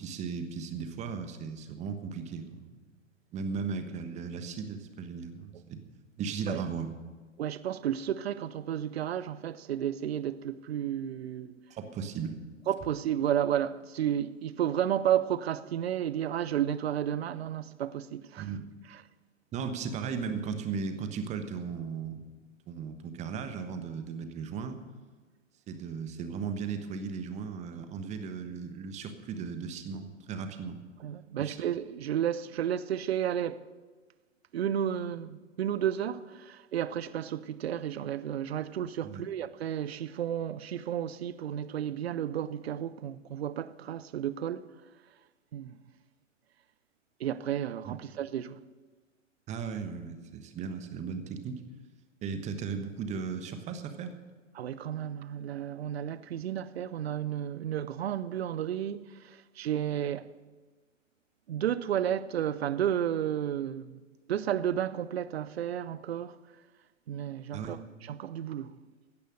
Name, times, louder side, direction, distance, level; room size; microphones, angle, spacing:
voice 1, 0.0-2.7 3.3-5.8 6.2-6.9 11.7-12.4 18.4-18.7 19.5-22.2 22.7-24.8 25.7-30.8 31.4-31.6 39.0-39.3 47.9-48.0 49.5-51.6 52.2-54.1 67.5-67.8, right 6 dB, 15° right, 1.2 m, -36 dB
voice 2, 7.4-11.5 12.7-18.5 31.0-33.6 34.5-44.7 45.5-45.8 47.2-48.6 54.6-60.3 61.5-64.0 64.3-66.4 67.1-68.7, right 10 dB, 50° right, 0.7 m, -32 dB
15.5 x 10.5 x 6.5 m
figure-of-eight pair, 115°, 39 cm